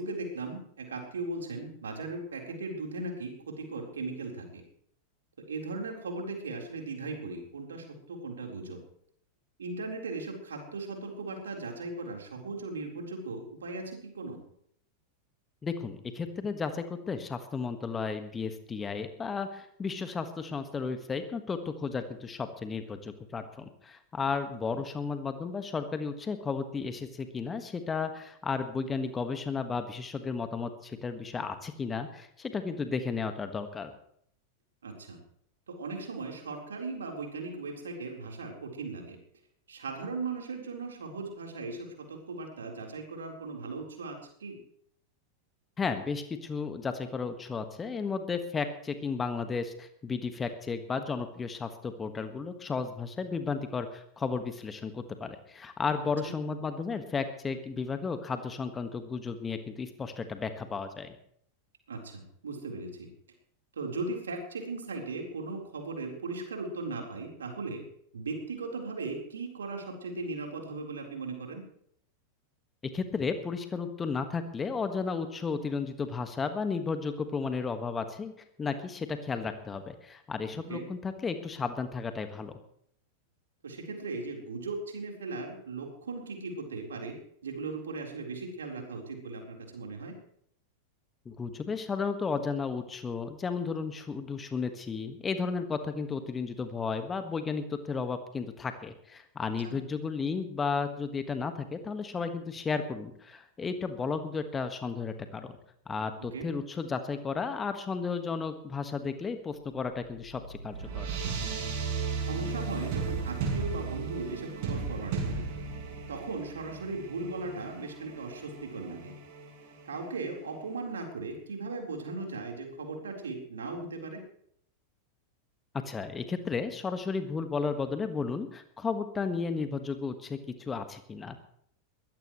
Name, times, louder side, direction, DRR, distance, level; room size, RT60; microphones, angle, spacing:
voice 1, 0.0-4.6 5.4-8.8 9.6-14.4 34.8-35.2 35.7-39.2 39.7-44.6 61.9-63.1 63.8-67.8 68.1-71.6 80.7-80.9 83.6-87.2 87.4-90.2 99.6-99.8 106.3-106.5 112.1-115.5 116.1-119.1 119.8-124.2, right 3 dB, 70° right, 1 dB, 4.1 m, -38 dB
voice 2, 15.6-33.9 45.8-61.1 72.9-78.3 78.6-82.5 91.2-105.5 105.9-111.1 125.8-131.4, left 5 dB, 15° left, 8 dB, 1.6 m, -33 dB
sound 1, 110.1-120.6, right 4 dB, 50° right, 5.7 m, -36 dB
22.5 x 16.5 x 3.2 m, 0.68 s
figure-of-eight pair, 90°, 0 cm